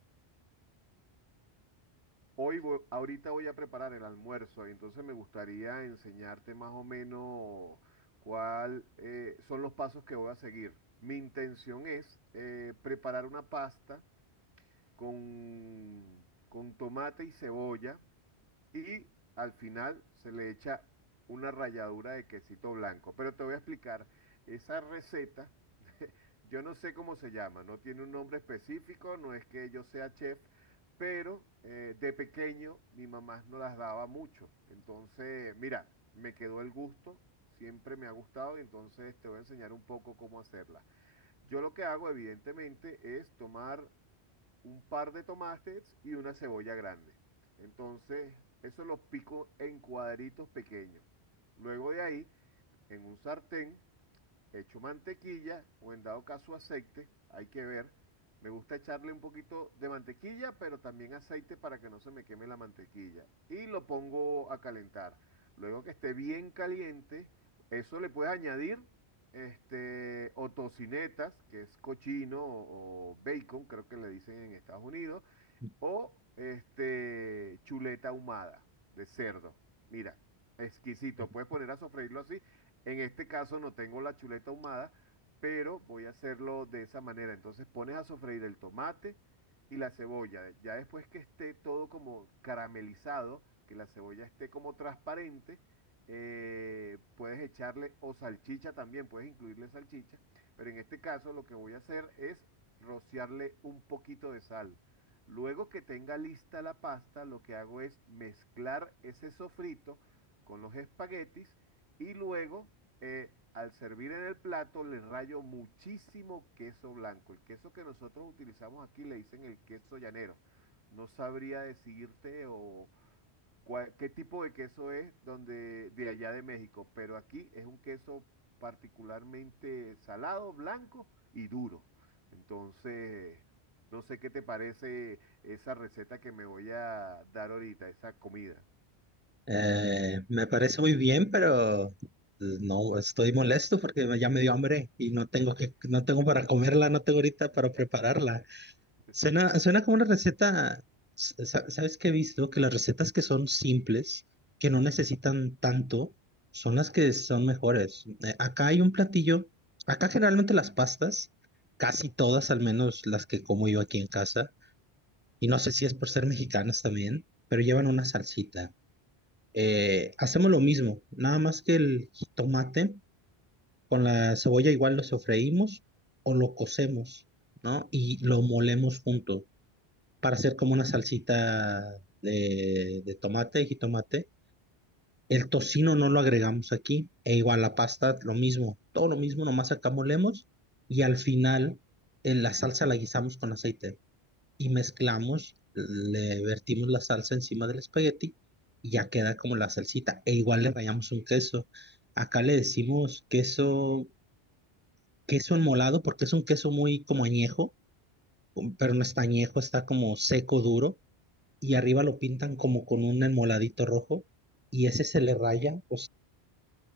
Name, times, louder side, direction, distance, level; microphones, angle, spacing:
voice 1, 2.4-14.0 15.0-16.2 16.5-18.1 18.7-19.1 19.4-20.9 21.3-25.5 26.0-30.7 31.0-35.9 36.1-37.2 37.6-43.9 44.6-47.1 47.6-51.0 51.6-52.3 52.9-53.8 54.5-57.9 58.4-65.2 65.6-67.3 67.7-68.9 69.3-75.5 75.8-78.6 78.9-79.5 79.9-80.2 80.6-84.9 85.4-89.2 89.7-93.4 93.7-95.6 96.1-100.1 100.6-102.4 102.8-104.7 105.3-110.0 110.5-111.5 112.0-112.7 113.0-120.4 120.9-122.9 123.7-128.2 128.6-131.1 131.3-131.8 132.3-133.4 133.9-138.6, right 3 dB, 85° right, 3.2 m, -42 dB
voice 2, 139.5-141.9 142.4-148.7 149.1-150.8 151.2-154.2 154.6-156.1 156.5-159.5 159.9-161.3 161.8-164.5 165.4-167.2 167.5-168.7 169.5-173.0 173.9-175.8 176.2-177.2 177.6-179.4 180.2-184.2 185.3-190.4 190.9-191.8 192.2-193.9 194.6-198.3 198.8-204.1 205.3-207.7 208.6-210.9 211.6-214.2 214.7-216.1, equal, 10° right, 3.2 m, -27 dB
omnidirectional pair, 1.1 m